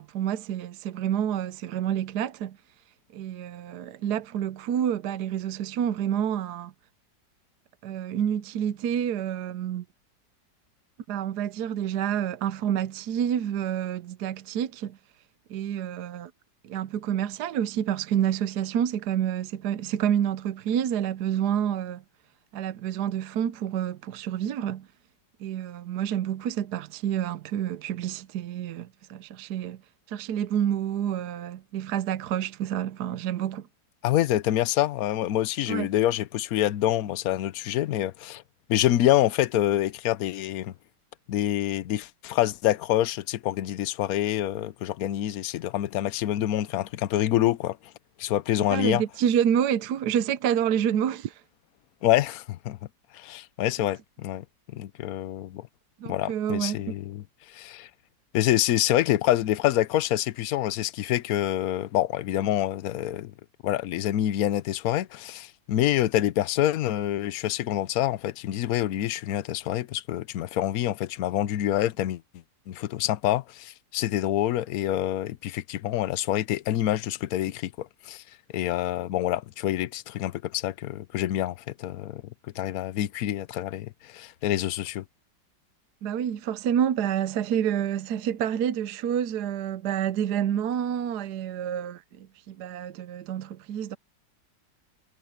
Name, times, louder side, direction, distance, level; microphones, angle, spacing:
voice 1, 0.0-2.6 3.1-6.7 7.8-9.8 11.1-15.0 15.5-16.3 16.6-22.0 22.5-24.9 25.4-29.8 30.1-33.7 35.7-35.9 48.7-51.4 56.0-56.9 86.0-94.0, right 9 dB, 65° right, 1.2 m, -28 dB
voice 2, 34.0-38.4 38.7-40.7 41.3-47.9 48.2-49.0 52.0-52.8 53.1-55.7 56.0-57.9 58.3-63.3 63.6-72.2 72.7-78.2 78.5-82.2 82.5-85.0, left 13 dB, 60° left, 1.0 m, -26 dB
omnidirectional pair, 2.0 m